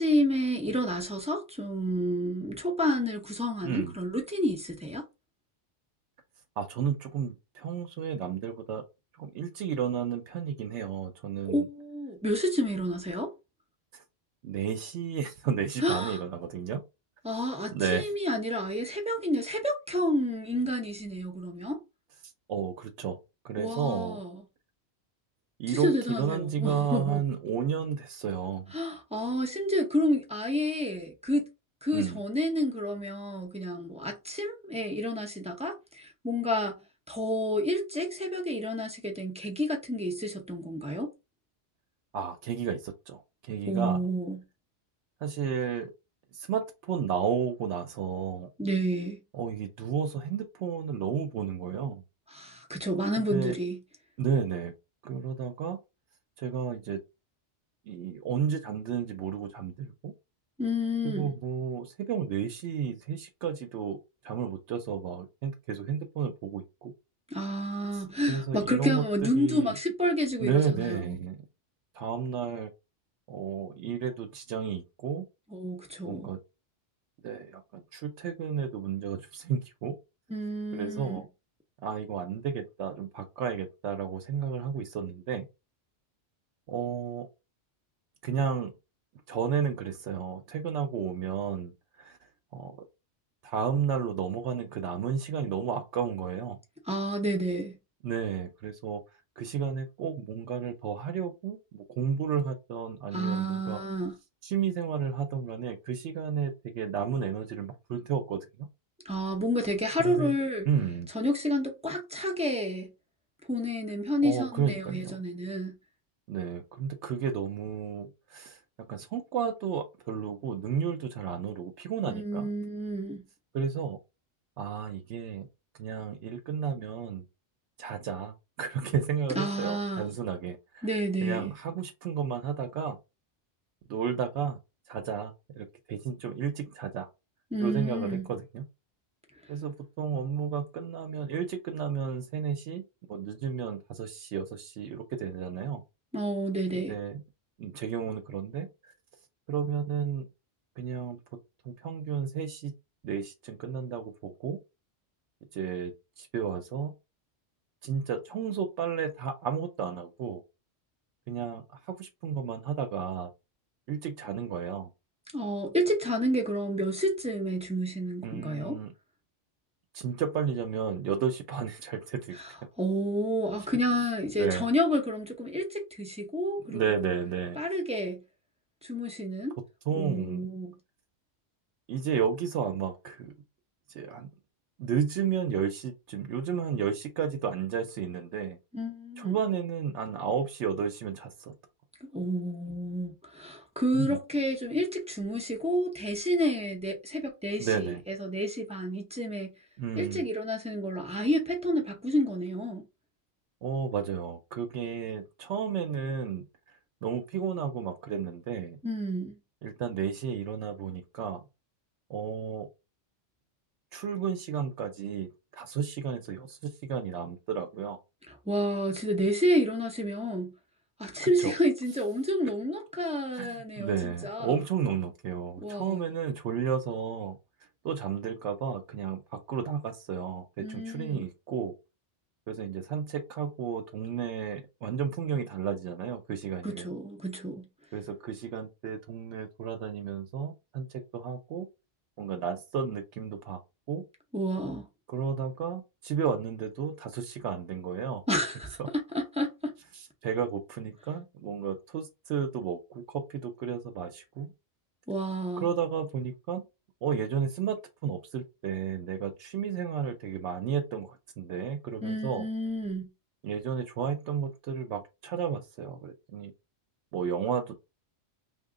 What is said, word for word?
아침에 일어나셔서 좀 초반을 구성하는 음. 그런 루틴이 있으세요? 아 저는 쪼금 평소에 남들보다 쪼금 일찍 일어나는 편이긴 해요. 저는 오. 몇 시쯤에 일어나세요? 네 시에서 네 시 반 에 일어나거든요. 아 네. 아침이 아니라 아예 새벽이네요. 새벽형 인간이시네요 그러면. 어 그렇죠. 그래서 와. 진짜 이렇게 일어난 대단하세요. 지가 한 오 년 됐어요. 아 심지어 그럼 아예 그 음. 그전에는 그러면 그냥 뭐 아침에 일어나시다가 뭔가 더 일찍 새벽에 일어나시게 된 계기 같은 게 있으셨던 건가요? 아 계기가 있었죠. 계기가 오. 사실 스마트폰 나오고 나서 네. 어 이게 누워서 핸드폰을 너무 보는 거예요. 그쵸. 많은 근데 분들이. 네네. 그러다가 제가 이제 이 언제 잠드는지 모르고 잠들고 그리고 음. 뭐 새벽 네 시, 세 시까지도 잠을 못 자서 막 핸드 계속 핸드폰을 보고 있고 아. 그래서 막 그렇게 이런 하면 눈도 막 것들이 시뻘개지고 이러잖아요. 네네. 다음날 어 일에도 지장이 있고 어 그쵸. 뭔가 네 약간 출퇴근에도 문제가 좀 생기고 음. 그래서 '아 이거 안 되겠다. 좀 바꿔야겠다.'라고 생각을 하고 있었는데 어 그냥 전에는 그랬어요. 퇴근하고 오면 어 다음 날로 넘어가는 그 남은 시간이 너무 아까운 거예요. 아 네네. 네. 그래서 그 시간에 꼭 뭔가를 더 하려고 뭐 공부를 하든 아니면 뭔가 아. 취미 생활을 하든 간에 그 시간에 되게 남은 에너지를 막 불태웠거든요. 아 뭔가 되게 근데 하루를 음. 저녁 시간도 꽉 차게 보내는 어 편이셨네요 그러니깐요. 예전에는. 네. 근데 그게 너무 약간 성과도 별로고 능률도 잘 안 오르고 피곤하니까. 음. 그래서 '아 이게 그냥 일 끝나면 자자.' 그렇게 생각을 했어요 아. 단순하게. '그냥 네네. 하고 싶은 것만 하다가 놀다가 자자. 이렇게 대신 좀 일찍 자자.' 요 생각을 음. 했거든요. 그래서 보통 업무가 끝나면 일찍 끝나면 세네 시 뭐 늦으면 다섯 시, 여섯 시 요렇게 되잖아요. 어 네네. 근데 음 제 경우는 그런데 그러면은 그냥 보통 평균 세 시, 네 시쯤 끝난다고 보고 이제 집에 와서 진짜 청소, 빨래 다 아무것도 안 하고 그냥 하고 싶은 것만 하다가 일찍 자는 거예요. 어 일찍 자는 게 그럼 몇 시쯤에 주무시는 건가요? 음. 진짜 빨리 자면 여덟 시 반 에 잘 때도 있고요. 어. 아 그냥 이제 네. 저녁을 그럼 쪼끔 일찍 드시고 그리고 네네네. 빠르게 주무시는? 보통 오. 이제 여기서 아마 그 이제 한 늦으면 열 시쯤 요즘은 한 열 시까지도 안 잘 수 있는데 음. 초반에는 한 아홉 시, 여덟 시면 잤었던 것 같아요. 오. 음. 그렇게 좀 일찍 주무시고 대신에 네 새벽 네 네네. 시에서 네 시 반 이쯤에 일찍 음. 일어나시는 걸로 아예 패턴을 바꾸신 거네요. 어 맞아요. 그게 처음에는 너무 피곤하고 막 그랬는데 음. 일단 네 시에 일어나 보니까 어 출근 시간까지 다섯 시간에서 여섯 시간이 남더라고요. 와 진짜 네 시에 일어나시면 아침 그쵸. 시간이 진짜 엄청 넉넉하네요 네. 진짜. 엄청 넉넉해요. 와. 처음에는 졸려서 또 잠들까 봐 그냥 밖으로 나갔어요. 대충 추리닝 음. 입고 그래서 인제 산책하고 동네 완전 풍경이 달라지잖아요 그 시간이면. 그쵸, 그쵸. 그래서 그 시간대 동네 돌아다니면서 산책도 하고 뭔가 낯선 느낌도 받고 우와. 그러다가 집에 왔는데도 다섯 시가 안 된 거예요. 그래서 배가 고프니까 뭔가 토스트도 먹고 커피도 끓여서 마시고 와. 그러다가 보니까 어 예전에 스마트폰 없을 때 내가 취미 생활을 되게 많이 했던 것 같은데 그러면서 음. 예전에 좋아했던 것들을 막 찾아봤어요. 그랬더니 뭐 영화도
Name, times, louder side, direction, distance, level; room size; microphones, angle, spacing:
voice 1, 0.0-5.0 11.5-13.3 15.8-16.2 17.2-21.8 23.6-24.4 25.7-27.2 28.7-31.5 31.8-36.8 37.1-41.1 43.7-44.4 48.6-49.2 52.3-53.8 60.6-61.3 67.3-71.2 75.5-76.3 80.3-81.3 96.9-97.8 103.1-104.2 109.0-110.7 111.1-112.9 113.5-115.8 122.1-123.2 129.3-130.1 130.8-131.5 137.5-138.3 146.1-147.0 165.3-168.8 172.4-172.5 172.8-177.1 177.6-178.2 178.8-179.6 179.9-180.8 188.7-189.4 192.0-199.5 199.9-202.8 208.8-209.4 218.3-220.5 221.0-224.5 225.6-226.0 230.6-231.3 236.6-237.7 244.3-244.9 248.3-249.7 255.1-255.7 262.0-263.1, equal, 10° right, 0.5 m, -30 dB
voice 2, 3.6-3.9 6.6-8.8 9.2-11.7 13.9-14.0 14.4-16.8 17.7-18.1 22.5-23.2 23.4-24.2 25.6-28.7 31.9-32.2 42.1-43.2 43.5-44.0 45.2-45.9 46.3-48.5 49.3-52.0 53.3-53.6 54.2-54.7 55.0-55.8 56.4-57.0 57.9-60.1 61.0-64.0 64.2-66.9 68.3-69.8 70.4-71.4 71.9-72.7 73.3-75.3 76.0-76.4 77.2-79.9 80.7-81.3 81.8-85.5 86.7-87.3 88.2-88.7 89.3-91.7 92.0-92.2 92.5-92.8 93.4-96.6 98.0-99.0 99.4-103.8 104.4-108.7 110.0-110.3 110.7-111.1 114.2-115.2 116.3-118.6 118.9-122.5 123.5-124.0 124.6-125.5 125.8-127.2 127.8-130.9 131.2-133.0 133.9-134.6 134.9-137.1 137.6-138.6 139.5-145.8 146.7-147.2 147.6-148.7 149.5-150.3 150.8-151.2 151.6-152.7 153.0-154.6 155.5-155.9 156.2-156.9 157.8-160.4 161.3-161.6 162.0-163.3 163.9-164.9 168.2-168.9 169.9-172.4 174.4-174.6 176.7-177.6 179.9-180.5 181.9-183.3 183.9-184.3 184.8-188.6 189.2-191.5 193.9-194.2 197.6-198.0 199.8-200.2 203.6-206.5 207.0-208.8 209.6-211.4 212.1-212.7 213.9-215.3 215.6-218.0 221.4-221.5 223.4-227.4 227.8-231.7 232.5-236.9 237.9-240.9 241.1-241.7 242.2-243.6 243.9-244.0 245.1-248.2 248.8-248.9 249.9-253.0 253.3-254.5 255.6-256.7 257.0-262.5 263.4-266.5 267.1-267.8, right 7 dB, 85° right, 0.9 m, -32 dB
2.8 x 2.3 x 3.6 m
omnidirectional pair, 1.2 m